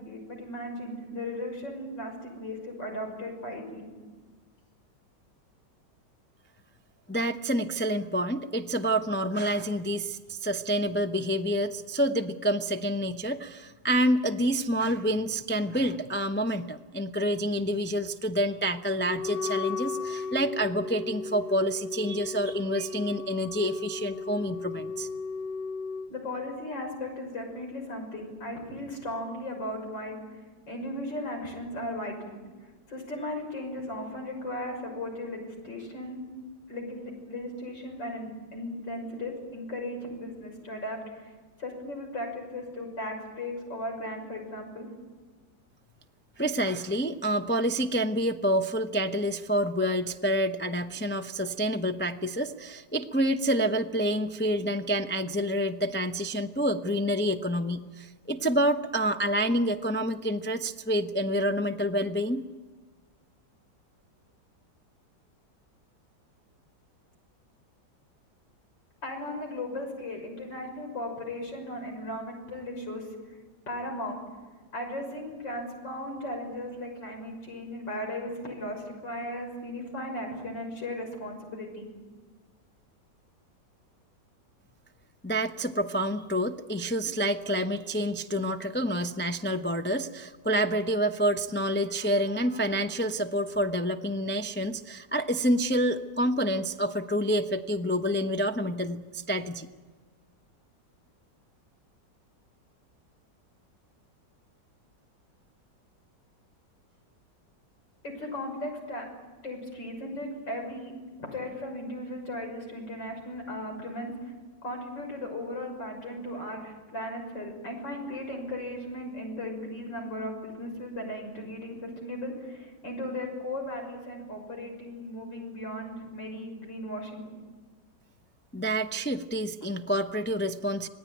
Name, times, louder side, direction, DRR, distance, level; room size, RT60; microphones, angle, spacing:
voice 1, 0.0-3.9 22.0-22.2 26.1-30.4 30.7-32.4 32.9-36.2 36.7-41.3 41.6-44.9 69.0-73.1 73.7-74.2 74.7-81.9 108.0-109.1 109.4-110.9 111.3-114.3 114.6-127.2, left 1 dB, 85° left, 3 dB, 6.8 m, -36 dB
voice 2, 7.1-25.1 46.4-62.4 85.2-99.7 128.5-130.9, equal, 15° left, 5 dB, 0.3 m, -28 dB
Wind instrument woodwind instrument, 19.0-26.1, left 4 dB, 40° left, 0.7 m, -35 dB
26.5 x 18.5 x 9.2 m, 1.4 s
omnidirectional pair, 1.9 m